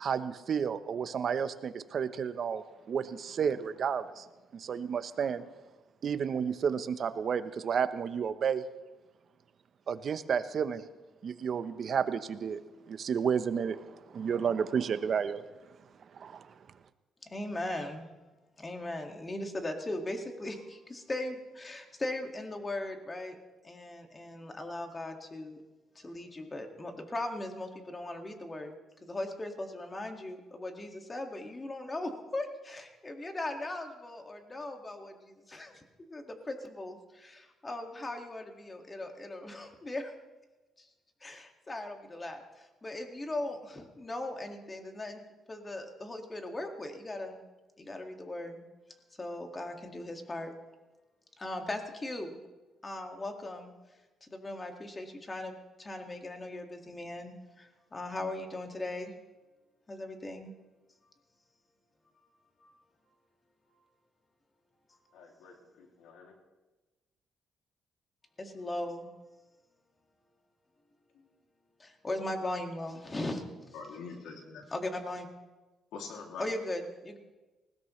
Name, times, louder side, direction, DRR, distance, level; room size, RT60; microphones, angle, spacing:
voice 1, 0.0-4.3 4.5-5.4 6.0-8.6 9.9-10.8 11.2-12.6 12.9-15.5 16.1-16.6, right 7 dB, 55° right, 11 dB, 0.8 m, -31 dB
voice 2, 17.2-18.1 18.6-23.4 23.6-25.6 26.0-28.8 29.0-40.1 40.8-40.9 41.2-45.2 45.5-47.4 47.8-48.6 49.2-50.5 51.4-52.4 52.8-53.7 54.2-59.1 59.9-60.5 62.6-62.7 63.7-63.8 68.4-69.1 71.8-73.4 74.7-75.3 76.4-77.2, left 1 dB, 25° left, 4 dB, 2.0 m, -38 dB
voice 3, 65.1-66.4 71.1-71.3 73.7-74.6 75.9-76.5, left 5 dB, 85° left, 1 dB, 2.6 m, -45 dB
20.0 x 16.5 x 3.2 m, 1.2 s
cardioid pair, 90°, 0 cm